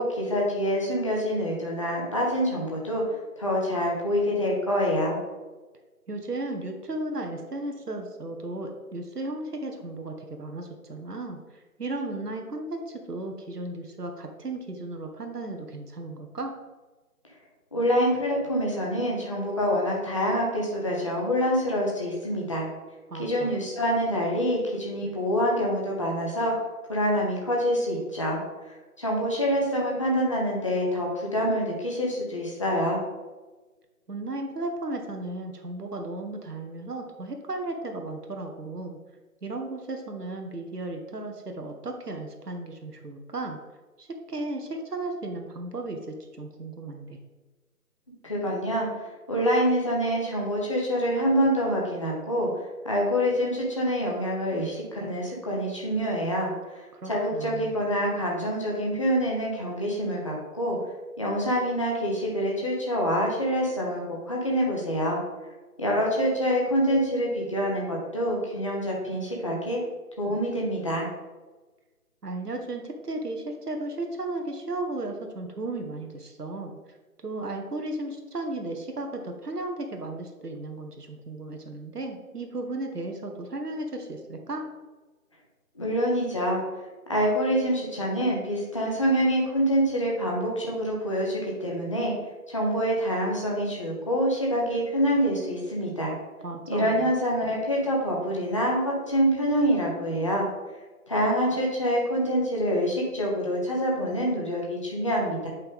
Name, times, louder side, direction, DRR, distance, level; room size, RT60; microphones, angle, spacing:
voice 1, 0.0-3.0 3.4-5.2 17.7-22.7 23.2-26.5 26.9-28.4 28.7-33.0 48.2-52.5 52.8-56.5 57.0-60.8 61.2-65.2 65.8-69.8 70.2-71.1 85.8-86.6 87.1-92.1 92.5-96.1 96.7-100.5 101.1-105.5, equal, 20° left, -3 dB, 0.9 m, -26 dB
voice 2, 6.1-16.5 23.1-23.5 34.1-39.0 39.4-43.6 44.0-47.2 57.0-57.8 72.2-76.8 77.2-84.7 96.4-97.1, right 2 dB, 85° right, 3 dB, 1.3 m, -35 dB
7.8 x 5.5 x 3.6 m, 1.2 s
figure-of-eight pair, 160°, 46 cm